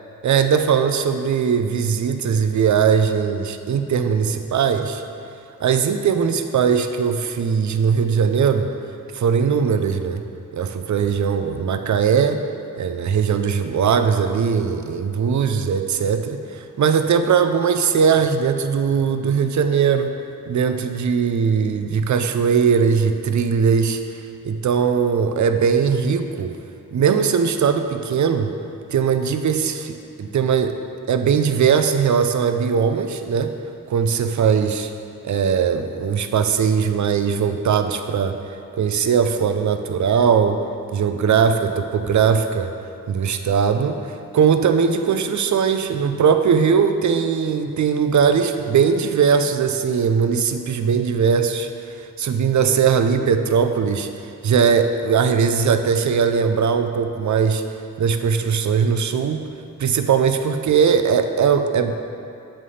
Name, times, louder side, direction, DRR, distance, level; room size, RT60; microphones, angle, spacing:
voice 1, 0.2-5.0 5.6-8.7 9.1-10.2 10.5-12.4 12.8-20.1 20.5-24.0 24.4-26.5 26.9-28.5 28.9-30.8 31.1-33.5 33.9-34.9 35.2-38.4 38.7-40.6 40.9-42.7 43.1-51.7 52.2-54.1 54.4-57.6 58.0-59.4 59.8-62.0, right 6 dB, 55° right, 8 dB, 0.5 m, -19 dB
7.3 x 3.3 x 5.5 m, 2.6 s
cardioid pair, 50°, 36 cm